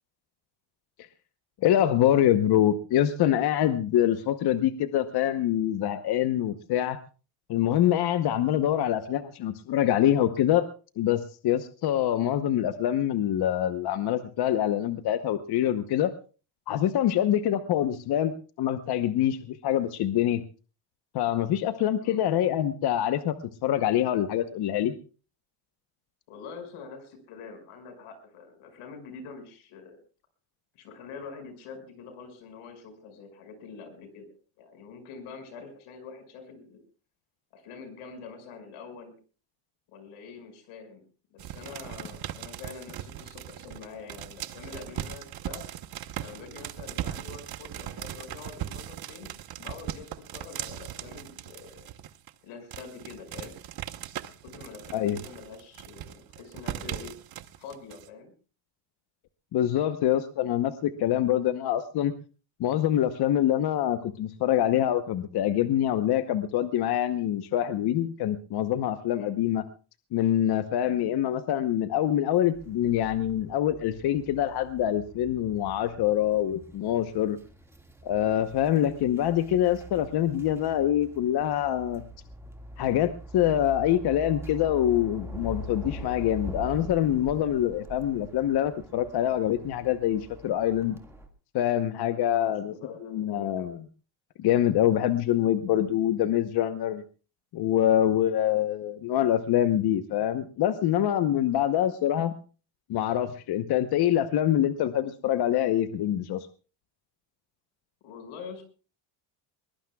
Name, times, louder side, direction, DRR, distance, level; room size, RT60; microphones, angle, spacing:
voice 1, 1.6-7.0 7.5-10.6 11.0-16.1 16.7-20.4 21.1-23.4 23.6-24.9 54.9-55.2 59.5-62.1 62.6-69.6 70.1-77.4 78.0-82.0 82.8-91.0 91.5-92.7 93.1-93.8 94.4-97.0 97.5-102.3 102.9-106.5, left 11 dB, 50° left, 9 dB, 1.0 m, -25 dB
voice 2, 26.3-30.0 30.7-34.3 34.6-36.8 37.5-39.1 39.9-41.0 41.3-45.6 46.2-49.3 49.6-51.9 52.4-53.6 54.4-57.1 57.6-58.3 69.1-69.3 92.3-93.8 98.4-98.6 108.0-108.6, left 5 dB, 85° left, 7 dB, 5.7 m, -45 dB
sound 1, 41.4-52.3 52.7-58.1, right 12 dB, 50° right, 1.0 m, -39 dB
sound 2, 72.5-91.3, equal, 5° right, 1.9 m, -44 dB
21.5 x 21.0 x 2.3 m, 0.37 s
cardioid pair, 150°, 49 cm